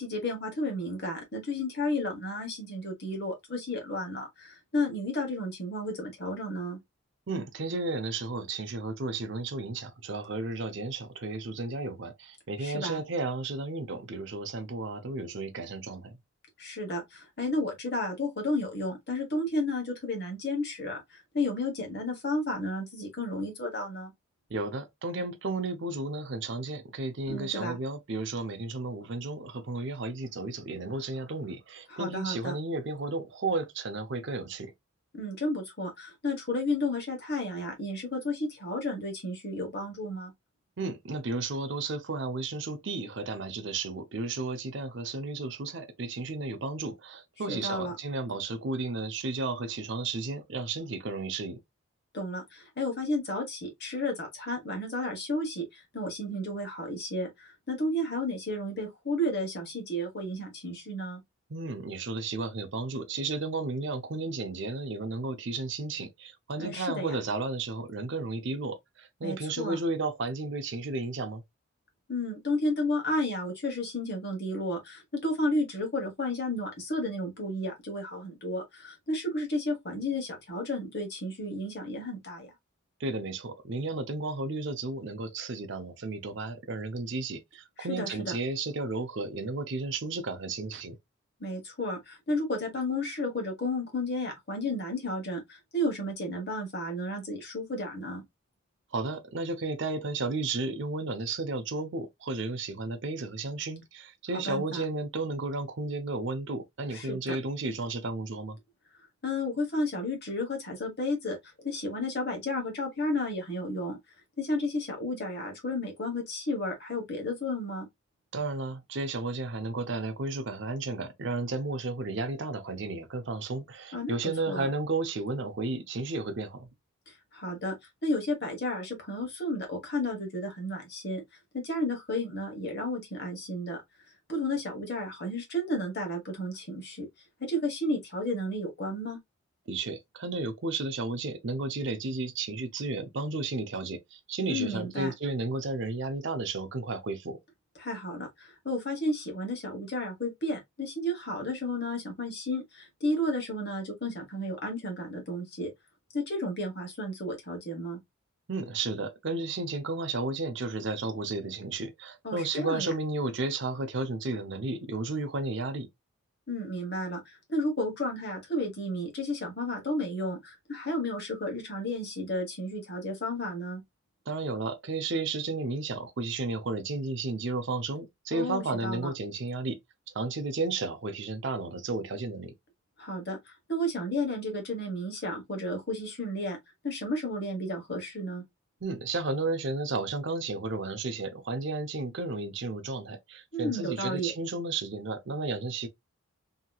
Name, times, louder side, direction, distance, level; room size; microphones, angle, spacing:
voice 1, 0.0-6.8 12.6-13.0 16.6-24.1 27.3-27.8 31.9-32.5 35.1-40.3 47.5-47.9 52.1-61.2 66.6-67.2 69.2-69.8 72.1-82.5 87.8-88.4 91.4-98.2 104.3-104.8 106.9-107.4 109.2-114.0 114.4-117.8 123.9-124.7 127.1-127.7 128.0-131.2 131.5-133.8 134.3-137.1 137.4-139.2 144.5-145.1 147.8-155.7 156.1-158.0 162.2-162.9 166.5-173.8 178.3-179.1 183.0-186.6 186.8-188.4 193.5-194.3, left 1 dB, 50° left, 1.3 m, -32 dB
voice 2, 7.3-16.2 24.5-34.7 40.8-51.6 61.5-71.4 83.0-91.0 98.9-108.6 118.3-126.7 139.7-147.4 158.5-165.9 174.3-179.8 180.1-182.5 188.8-195.9, right 3 dB, 55° right, 0.6 m, -33 dB
2.9 x 2.8 x 2.3 m
head